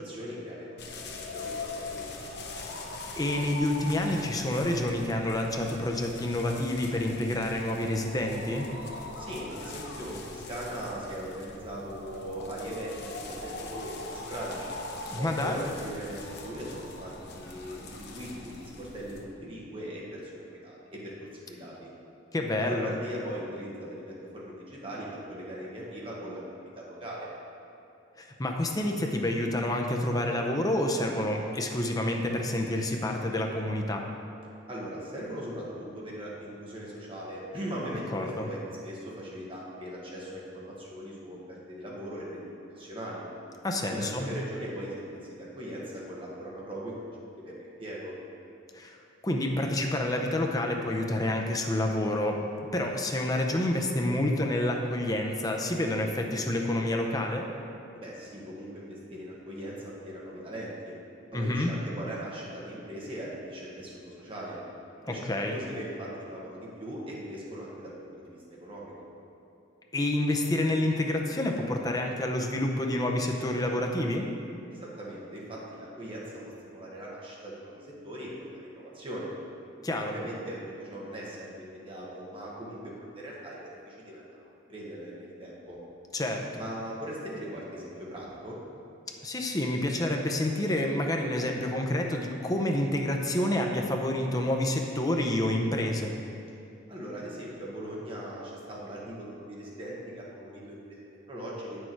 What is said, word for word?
E negli ultimi anni ci sono regioni che hanno lanciato progetti innovativi per integrare nuovi residenti? Sì, Toscana si è organizzato vari eventi. Ma dai! Che bello! La mia poi utilizza delle piattaforme digitali per collegare chi arriva con la comunità locale. Ma queste iniziative aiutano anche a trovare lavoro o servono esclusivamente per sentirsi parte della comunità? Allora, servono soprattutto per l'inclusione sociale, ma ovviamente questo D'accordo. poi spesso facilita anche l'accesso a informazioni su offerte di lavoro e reti professionali. Ha In alcune senso? regioni poi i servizi di accoglienza collaborano proprio con i centri per l'impiego. Quindi partecipare alla vita locale può aiutare anche sul lavoro, però se una regione investe molto nell'accoglienza, si vedono effetti sull'economia locale? Beh sì, comunque investire in accoglienza attira nuovi talenti, favorisce anche poi Mhm. la nascita di imprese e arricchisce il tessuto sociale. In Ok. città così infatti si lavorano di più e crescono anche dal punto di vista economico. E investire nell'integrazione può portare anche allo sviluppo di nuovi settori lavorativi? Esattamente, infatti l'accoglienza può stimolare la nascita di nuovi settori e quindi l'innovazione. Chiaro. Ovviamente tutto ciò non è sempre immediato, ma comunque in molte realtà i servizi diventano prendere nel tempo. Certo. Ma vorresti avere qualche esempio pratico? Sì, sì, mi piacerebbe sentire magari un esempio concreto di come l'integrazione abbia favorito nuovi settori o imprese. Allora, ad esempio, a Bologna c'è stato l'arrivo di nuovi residenti che ha favorito imprese tecnologiche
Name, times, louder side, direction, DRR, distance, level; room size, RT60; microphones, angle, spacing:
voice 1, 0.0-2.1 9.2-13.9 14.3-14.8 15.2-21.1 21.5-21.9 22.6-27.3 34.7-41.4 41.7-42.4 42.8-43.2 43.9-47.1 47.4-48.1 58.0-60.9 61.3-64.6 65.1-69.1 74.7-79.3 80.0-83.6 83.8-84.2 84.7-85.8 86.6-88.6 89.7-89.8 96.9-101.8, right 1 dB, 30° right, -5 dB, 1.5 m, -40 dB
sound 1, 0.8-19.2, left 3 dB, 60° left, 0.8 m, -41 dB
voice 2, 3.1-8.7 15.1-15.6 22.3-22.9 28.2-34.1 38.1-38.5 43.6-44.3 48.7-49.0 49.2-57.5 61.3-61.8 65.0-65.6 69.9-74.3 79.8-80.2 86.1-86.5 89.2-96.1, left 1 dB, 20° left, 2 dB, 0.6 m, -28 dB
8.5 x 6.5 x 4.6 m, 2.6 s
head